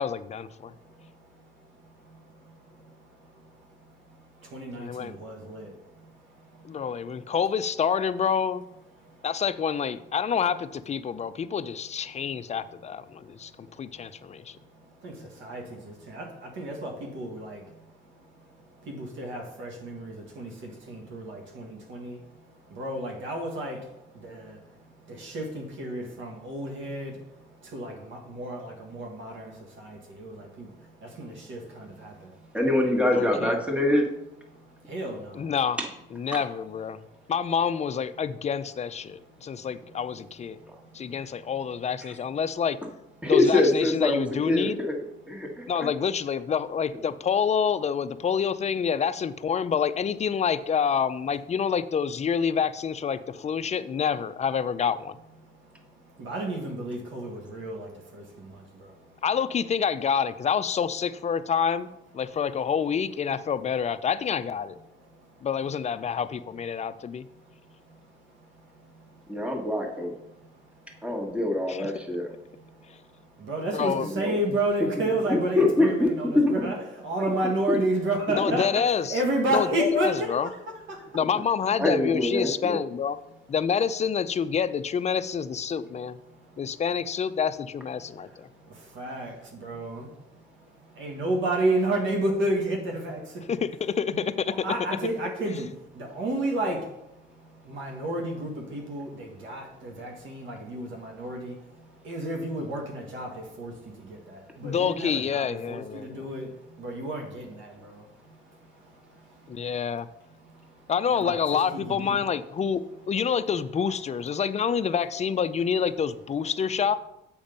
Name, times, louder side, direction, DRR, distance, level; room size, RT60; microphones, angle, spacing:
voice 1, 0.0-0.7 4.7-5.2 6.6-8.7 9.2-14.6 33.1-33.6 35.3-35.8 36.1-37.0 37.3-40.6 40.9-42.8 43.3-44.8 45.7-55.2 59.2-61.9 62.1-64.8 65.4-67.3 71.7-71.9 73.7-74.1 78.3-79.2 79.5-80.5 81.1-83.2 83.5-86.2 86.6-88.5 93.5-94.5 104.6-106.3 109.5-110.1 110.9-116.9, left 7 dB, 35° left, 13 dB, 0.5 m, -27 dB
voice 2, 0.6-7.3 9.0-9.3 11.2-11.5 12.2-12.5 13.1-32.6 34.5-35.5 36.9-37.3 39.0-41.8 43.2-43.3 45.4-45.7 55.4-59.2 62.3-62.4 64.9-65.5 66.8-69.5 70.2-71.4 71.8-81.2 85.9-86.7 88.0-93.6 94.1-112.2, right 1 dB, 75° right, 1 dB, 1.5 m, -34 dB
voice 3, 32.5-34.1 35.8-35.9 43.2-45.9 69.3-70.1 71.0-72.3 73.8-74.4 75.3-76.7 77.7-77.8 81.8-82.8, left 2 dB, 5° right, 1 dB, 1.5 m, -24 dB
7.1 x 5.2 x 5.2 m, 0.86 s
cardioid pair, 90°, 20 cm